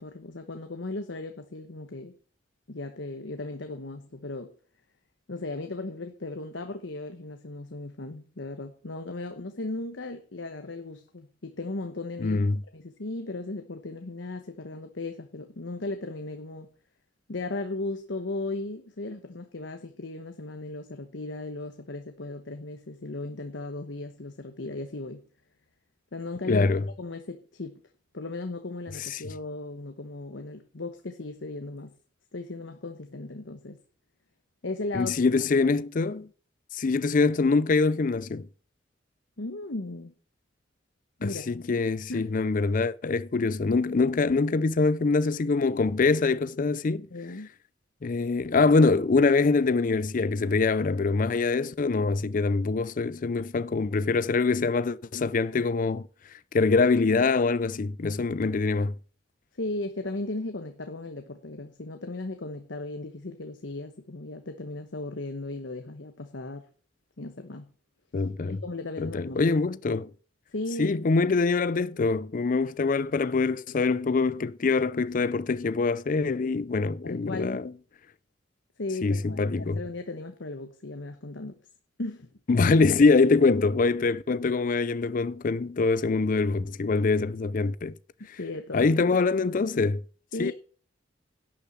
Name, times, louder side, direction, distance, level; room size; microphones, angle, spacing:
voice 1, 0.0-2.1 2.7-4.5 5.3-12.4 12.7-16.7 17.3-25.2 26.1-26.7 27.0-27.8 28.1-31.9 32.3-33.8 34.6-35.1 35.6-35.7 39.4-40.1 41.2-41.7 42.1-42.4 47.1-47.5 59.6-66.7 67.2-67.7 68.5-69.5 70.5-71.0 77.0-77.6 78.8-81.6 82.0-82.3 88.3-89.2 90.3-90.5, left 2 dB, 85° left, 1.1 m, -36 dB
voice 2, 12.2-12.6 26.5-26.8 29.0-29.2 34.9-36.3 36.8-38.5 41.2-47.1 48.0-56.0 56.5-58.9 68.1-68.6 69.0-70.1 70.8-77.7 79.0-79.8 82.5-87.9 88.7-90.0 90.4-90.5, left 4 dB, 45° left, 0.4 m, -24 dB
11.5 x 6.9 x 7.4 m
head